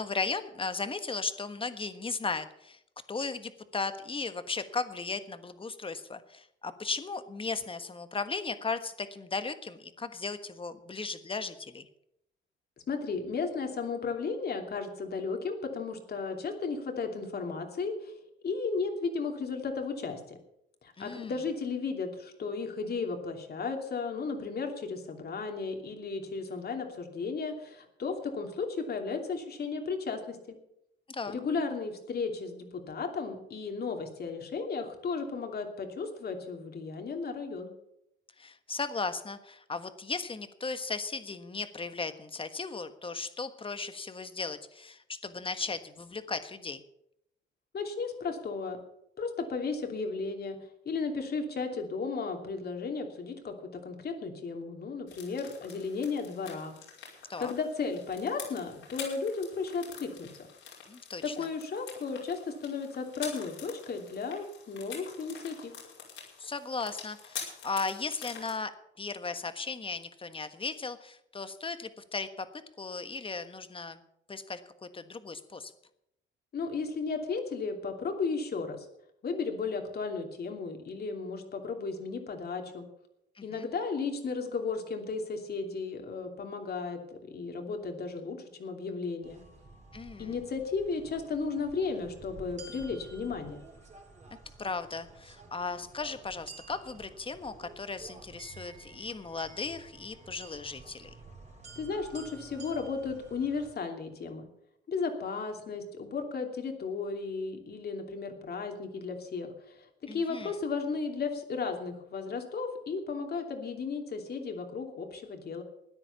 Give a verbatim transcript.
Новый район а, заметила, что многие не знают, кто их депутат и вообще как влияет на благоустройство. А почему местное самоуправление кажется таким далеким и как сделать его ближе для жителей? Смотри, местное самоуправление кажется далеким, потому что часто не хватает информации и нет видимых результатов участия. А когда М, жители видят, что их идеи воплощаются, ну, например, через собрание или через онлайн-обсуждение, то в таком случае появляется ощущение причастности. да. Регулярные встречи с депутатом и новости о решениях тоже помогают почувствовать влияние на район. Согласна. А вот если никто из соседей не проявляет инициативу, то что проще всего сделать, чтобы начать вовлекать людей? Начни с простого. Просто повесь объявление или напиши в чате дома предложение обсудить какую-то конкретную тему, ну, например, озеленение двора. Так, Когда цель понятна, то людям проще откликнуться. м, точно. Такой шаг э, часто становится отправной точкой для новых инициатив. Согласна. А если на первое сообщение никто не ответил, то стоит ли повторить попытку или нужно поискать какой-то другой способ? Ну, если не ответили, попробуй еще раз. Выбери более актуальную тему или, может, попробуй измени подачу. Мгм. Иногда личный разговор с кем-то из соседей э, помогает и работает даже лучше, чем объявление. М, Инициативе часто нужно время, чтобы привлечь внимание. это правда. А скажи, пожалуйста, как выбрать тему, которая заинтересует и молодых, и пожилых жителей? Ты знаешь, лучше всего работают универсальные темы. Безопасность, уборка территории или, например, праздники для всех. Такие Мгм. вопросы важны для вс- разных возрастов и помогают объединить соседей вокруг общего дела.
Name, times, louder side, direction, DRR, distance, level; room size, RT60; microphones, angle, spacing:
voice 1, 0.0-2.8 3.1-11.9 21.0-21.3 31.1-31.4 38.4-46.8 57.3-57.5 60.9-61.5 66.4-68.7 69.0-72.5 72.8-74.0 74.3-75.7 83.4-83.7 89.9-90.3 94.6-101.1 110.1-110.5, left 4 dB, 25° left, 10 dB, 1.4 m, -36 dB
voice 2, 12.9-18.1 18.4-20.4 20.8-30.6 31.3-37.7 47.7-48.8 49.2-50.6 50.8-56.7 57.1-60.3 61.2-65.7 76.5-78.9 79.2-82.9 83.4-89.4 90.2-93.6 101.8-104.5 104.9-115.6, left 4 dB, 50° left, 4 dB, 2.9 m, -34 dB
sound 1, 55.1-68.5, left 6 dB, 80° left, 5.3 m, -46 dB
sound 2, 89.2-103.7, right 3 dB, 35° right, 3.9 m, -51 dB
13.5 x 9.8 x 7.1 m, 0.77 s
cardioid pair, 90°, 20 cm